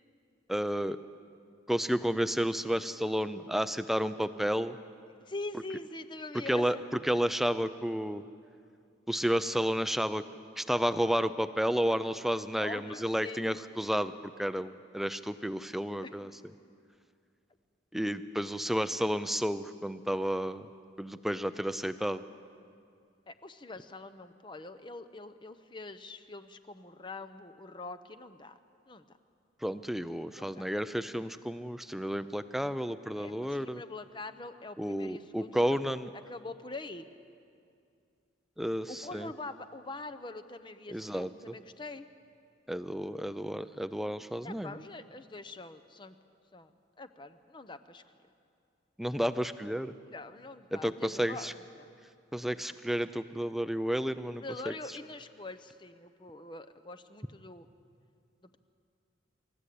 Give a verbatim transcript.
uh, conseguiu convencer o Sylvester Stallone a aceitar um papel. Sim, porque, sim, sim, também porque, ela, porque ele achava que o, o Sylvester Stallone achava que estava a roubar o papel ao Arnold Schwarzenegger, oh, mas ele é que tinha recusado porque era, era estúpido o filme, ou coisa assim. E depois o Sylvester Stallone soube quando estava, depois de já ter aceitado. É, o Sylvester Stallone não pode, ele, ele, ele, ele fez filmes como o Rambo, o Rocky, não dá, não dá. Pronto, e o Schwarzenegger fez filmes como O Exterminador Implacável, O Predador, é, o, Implacável é o, o, o Conan. Acabou por aí. Uh, o Conan, o Bárbaro também vi esse filme, também gostei. É do, é do, é do Arnold Schwarzenegger. É, pá, os dois são, são, são é, pá, não dá para escolher. Não dá para escolher? Não, não dá. Então consegues, consegues escolher entre o Predador e o Alien, mas não consegues. E, e na escolha, sim, eu, eu, eu gosto muito do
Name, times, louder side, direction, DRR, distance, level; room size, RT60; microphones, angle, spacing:
voice 1, 0.5-1.0 1.7-4.8 6.5-6.7 7.0-8.2 9.1-10.2 10.6-14.1 14.4-16.3 17.9-20.6 21.0-22.2 29.6-33.8 34.8-36.1 38.6-39.3 40.9-41.3 42.7-44.8 49.0-49.9 50.7-51.5 52.3-54.7, equal, ahead, 12 dB, 0.5 m, -31 dB
voice 2, 5.3-6.9 12.6-13.4 16.0-16.2 23.3-28.6 28.9-29.1 30.4-30.6 33.2-37.1 38.9-42.1 44.4-46.2 46.5-48.0 50.0-51.9 52.5-53.0 54.4-57.7 58.4-58.6, left 2 dB, 25° left, 11 dB, 0.7 m, -44 dB
27.5 x 14.0 x 8.4 m, 2.4 s
head